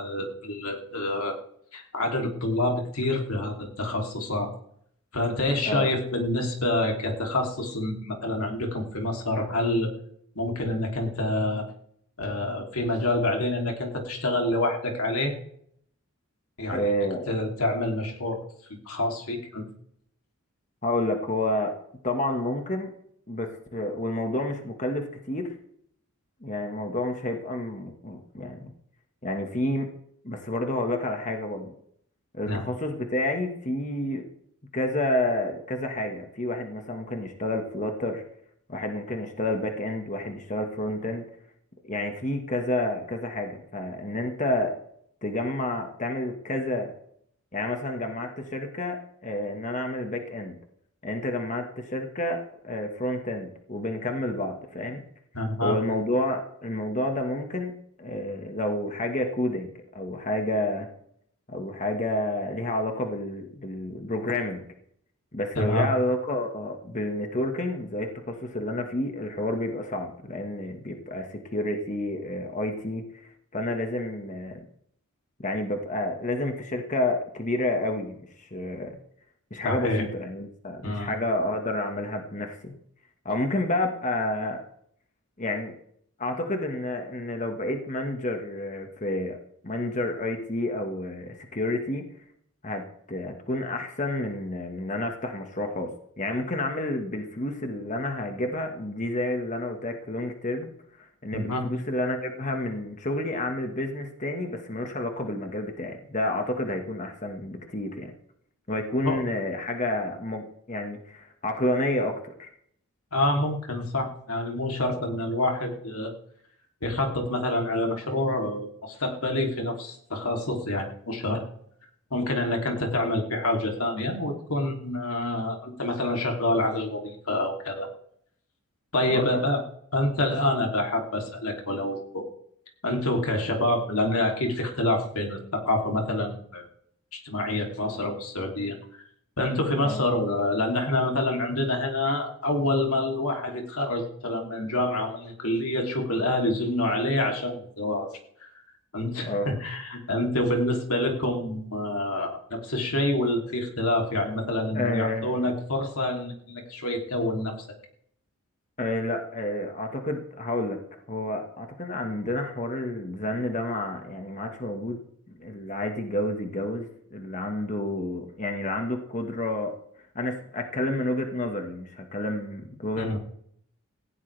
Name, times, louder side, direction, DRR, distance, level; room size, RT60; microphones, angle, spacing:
voice 1, 0.0-1.4 1.7-4.5 5.1-9.9 10.3-11.7 12.2-15.3 16.6-16.9 17.3-18.4 18.8-19.6 32.5-32.6 55.3-55.7 65.5-65.9 79.6-80.1 80.8-81.1 101.3-101.7 109.0-109.2 113.1-116.1 116.8-121.4 122.1-127.9 128.9-129.6 129.9-132.2 132.8-136.6 137.1-138.8 139.4-148.1 148.4-148.5 148.9-157.7 173.0-173.2, left 1 dB, 80° left, 2 dB, 3.2 m, -27 dB
voice 2, 16.7-17.3 20.8-21.8 22.0-22.9 23.3-25.5 26.4-28.7 29.2-29.9 30.2-31.7 32.3-34.2 34.7-38.2 38.7-41.3 41.8-44.7 45.2-46.9 47.5-50.5 51.0-55.0 55.6-57.7 58.0-60.9 61.5-64.6 65.3-74.6 75.4-79.0 79.5-82.7 83.2-84.6 85.4-85.7 86.2-89.4 89.6-92.0 92.6-95.9 96.2-100.7 101.0-108.1 108.7-112.5 129.1-129.4 139.8-140.0 149.2-149.5 154.7-155.5 158.8-160.8 161.1-165.0 165.3-169.8 170.1-173.2, left 1 dB, 35° left, 4 dB, 1.7 m, -30 dB
18.5 x 16.0 x 3.5 m, 0.67 s
head